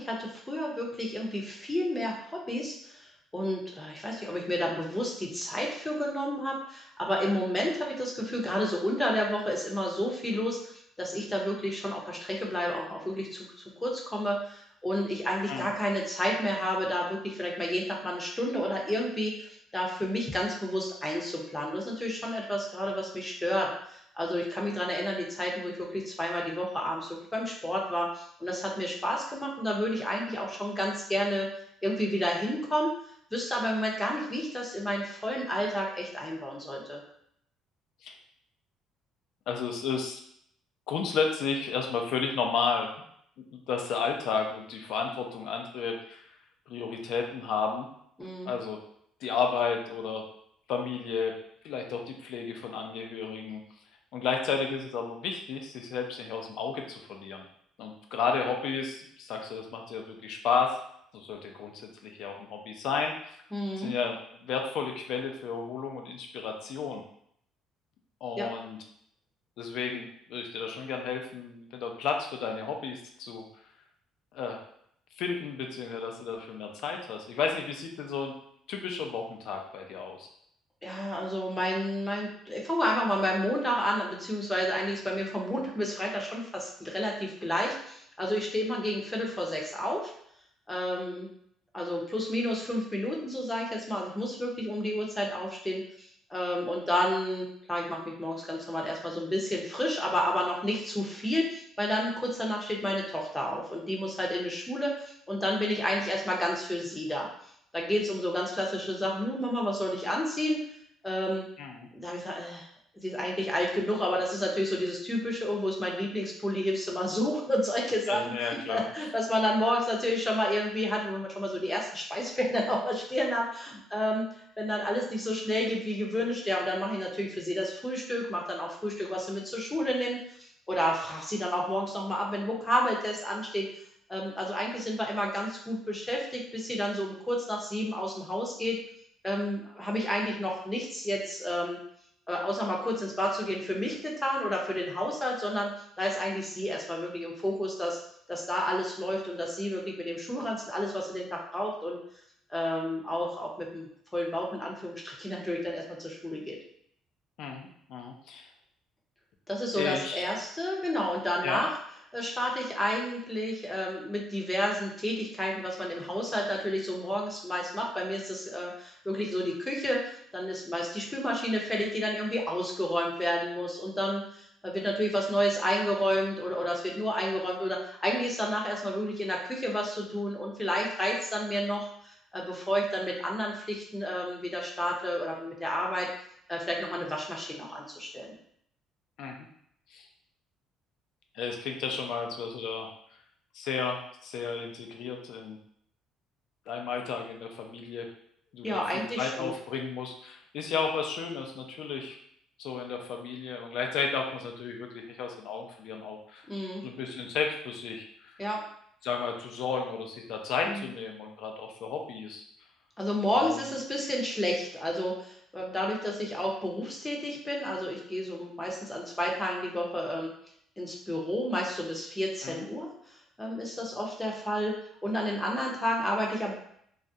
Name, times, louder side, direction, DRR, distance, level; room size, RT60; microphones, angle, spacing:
voice 1, 0.0-13.5 13.8-31.5 31.8-32.9 33.3-37.0 48.2-48.5 63.5-63.9 68.4-68.5 80.8-90.1 90.7-91.3 91.7-107.3 107.7-110.6 111.0-111.5 111.9-112.7 112.9-124.3 124.6-133.7 134.1-138.8 139.2-141.8 142.3-148.0 148.3-152.0 152.5-153.9 154.1-156.6 159.5-161.7 162.1-186.1 186.5-188.3 198.6-199.5 206.5-206.9 208.4-208.6 210.6-210.8 213.0-220.3 220.8-222.9 223.4-224.7 225.0-226.5, equal, 10° left, -1 dB, 0.6 m, -31 dB
voice 2, 39.5-40.2 40.9-42.9 43.5-46.2 46.7-47.9 48.5-48.8 49.2-50.2 50.7-51.3 51.6-53.6 54.1-57.4 57.8-60.8 61.1-63.4 63.8-67.0 68.2-68.8 69.6-73.4 74.3-74.6 75.2-78.3 78.7-80.3 111.6-111.9 118.1-118.8 157.4-158.5 159.7-160.2 161.4-161.6 189.2-189.5 189.9-190.1 191.3-192.9 193.5-195.6 196.7-198.1 198.5-202.2 202.6-206.4 206.8-208.4 209.0-212.4 213.3-213.7 222.4-222.6, left 5 dB, 75° left, 3 dB, 0.4 m, -33 dB
2.3 x 2.0 x 2.6 m, 0.68 s
cardioid pair, 105°, 0 cm